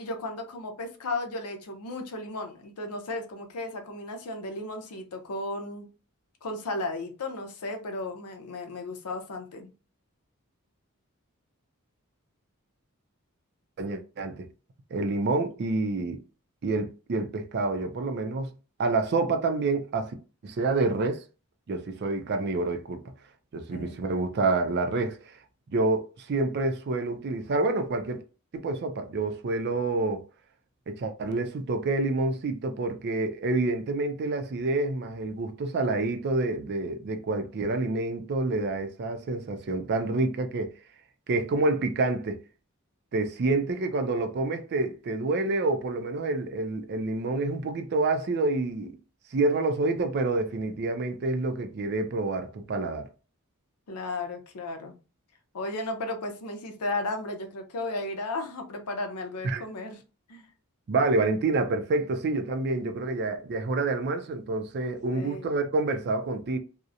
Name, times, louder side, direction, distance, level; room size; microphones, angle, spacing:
voice 1, 0.0-5.9 6.4-9.7 23.7-24.0 53.9-55.0 55.5-60.0 60.3-60.5 65.1-65.5, left 2 dB, 85° left, 0.6 m, -34 dB
voice 2, 13.8-14.5 14.9-16.2 16.6-18.5 18.8-20.1 20.4-21.2 21.7-23.0 23.5-25.4 25.7-28.2 28.5-30.2 30.9-40.7 41.3-42.4 43.1-48.9 49.3-53.1 59.4-59.6 60.9-66.6, right 3 dB, 45° right, 0.4 m, -28 dB
2.7 x 2.0 x 2.4 m
head